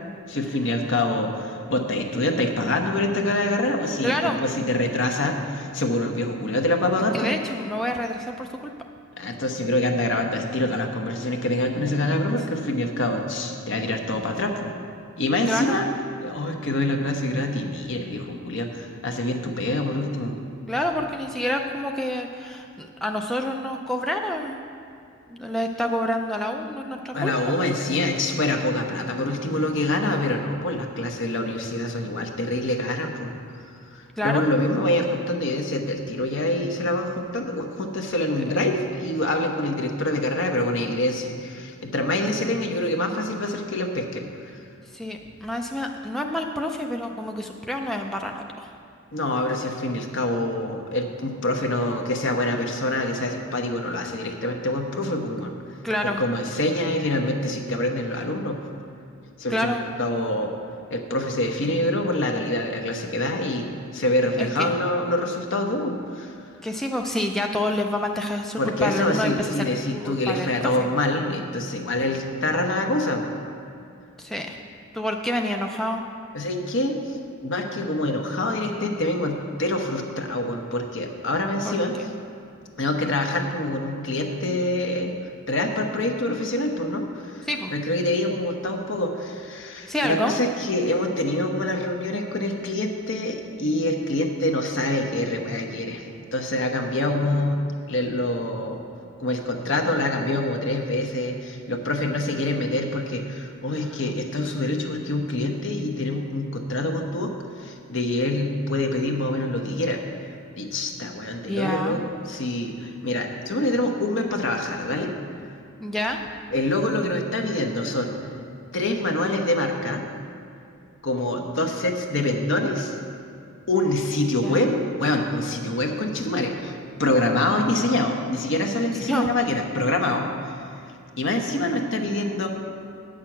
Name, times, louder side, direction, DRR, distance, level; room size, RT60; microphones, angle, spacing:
voice 1, 0.3-7.3 9.2-14.7 15.2-15.9 16.2-20.4 27.1-33.3 33.9-44.2 49.1-55.5 56.2-58.6 59.4-60.5 60.9-66.3 68.6-73.3 76.3-77.2 77.4-81.9 82.8-85.1 85.5-96.0 96.3-97.6 97.9-98.8 99.2-107.3 107.6-110.0 110.6-115.1 116.5-118.1 118.7-120.0 121.0-123.0 123.7-130.6 131.2-132.5, left 1 dB, 60° left, 3 dB, 1.0 m, -25 dB
voice 2, 4.0-4.4 7.1-8.7 15.5-15.8 20.7-24.6 25.3-27.3 34.2-34.4 44.9-48.7 55.8-56.2 59.5-59.8 64.4-64.7 66.6-70.5 70.8-70.9 74.2-74.6 74.9-76.0 81.6-82.1 87.5-87.7 89.9-90.3 103.8-104.0 111.4-112.0 115.8-116.2 124.4-124.6 129.1-129.3, left 1 dB, ahead, 2 dB, 0.4 m, -28 dB
9.0 x 6.3 x 7.3 m, 2.5 s
head